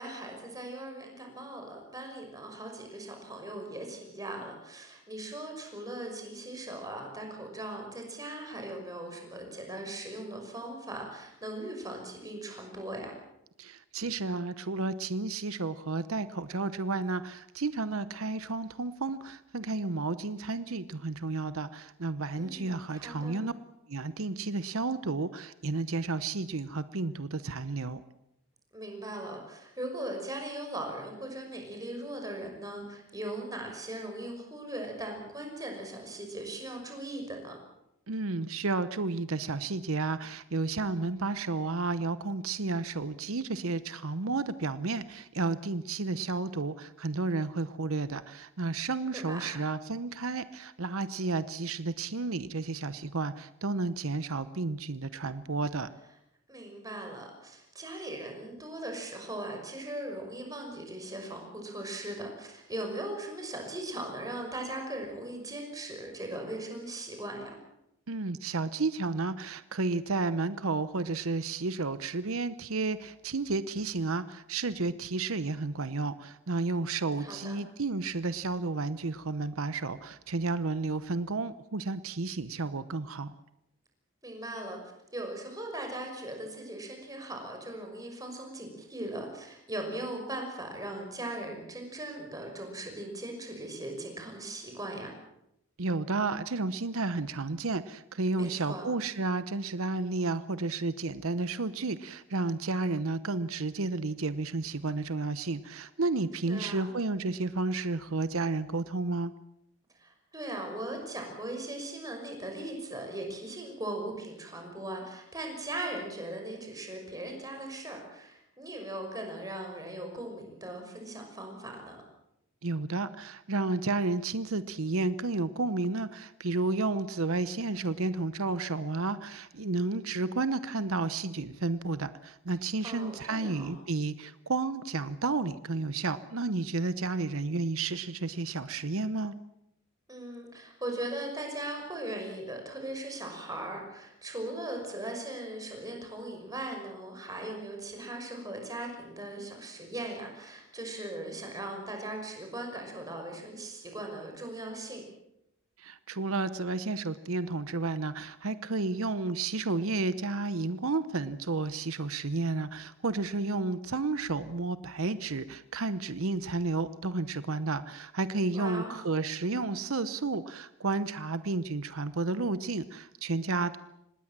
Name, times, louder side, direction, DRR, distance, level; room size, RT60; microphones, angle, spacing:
voice 1, 0.0-13.1 22.4-23.4 28.7-37.6 49.1-49.6 56.5-67.6 77.2-77.6 84.2-84.8 85.1-95.1 98.4-98.9 106.5-106.9 110.0-122.0 132.8-133.7 140.1-155.0 168.5-169.0, right 1 dB, 15° right, 2 dB, 5.9 m, -39 dB
voice 2, 13.6-23.5 23.9-28.0 38.1-55.9 68.1-83.3 95.8-109.3 122.6-139.3 155.8-173.8, right 3 dB, 80° right, 14 dB, 0.9 m, -32 dB
26.0 x 19.5 x 7.5 m, 0.82 s
head